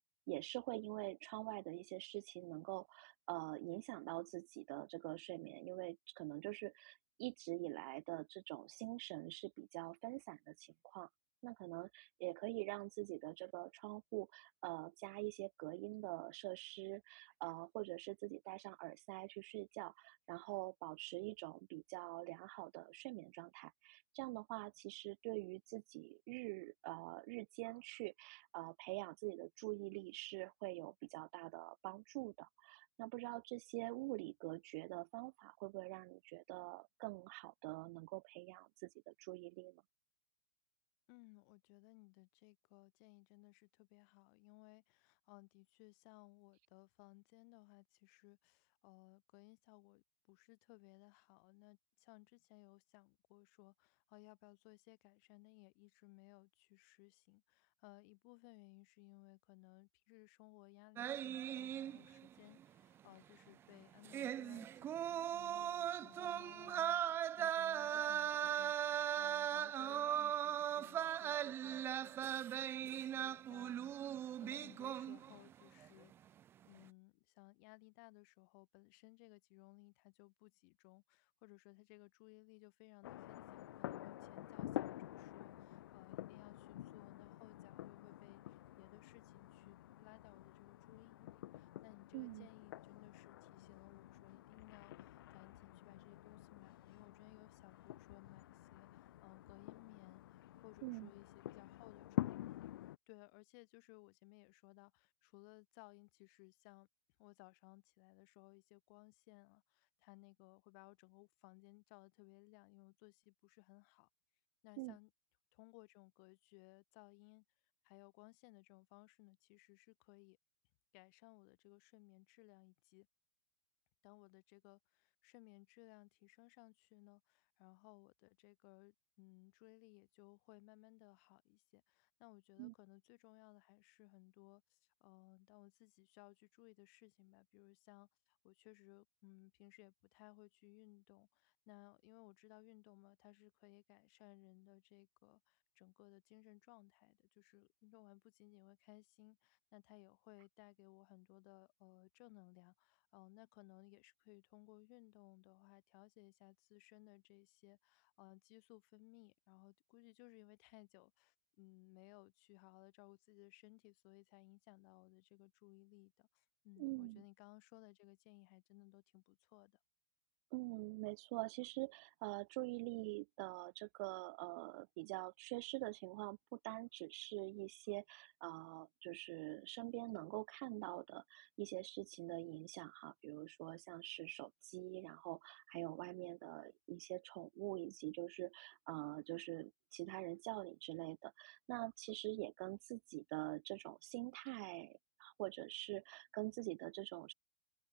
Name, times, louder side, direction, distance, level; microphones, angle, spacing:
voice 1, 0.3-11.1 11.4-39.8 92.1-92.5 100.8-101.1 114.8-115.0 132.6-132.7 166.8-167.2 170.5-197.3, right 26 dB, 35° right, 0.9 m, -46 dB
voice 2, 41.1-74.0 74.4-76.1 76.6-102.6 102.8-106.9 107.2-114.1 114.6-115.1 115.5-117.4 117.8-120.4 120.9-123.1 124.0-169.8, left 33 dB, 35° left, 6.4 m, -62 dB
sound 1, 61.0-62.3 62.6-62.7 64.0-75.5 75.8-76.1, right 10 dB, 15° right, 1.1 m, -39 dB
sound 2, 83.0-103.0, left 14 dB, 50° left, 1.2 m, -49 dB
hypercardioid pair, 165°, 15 cm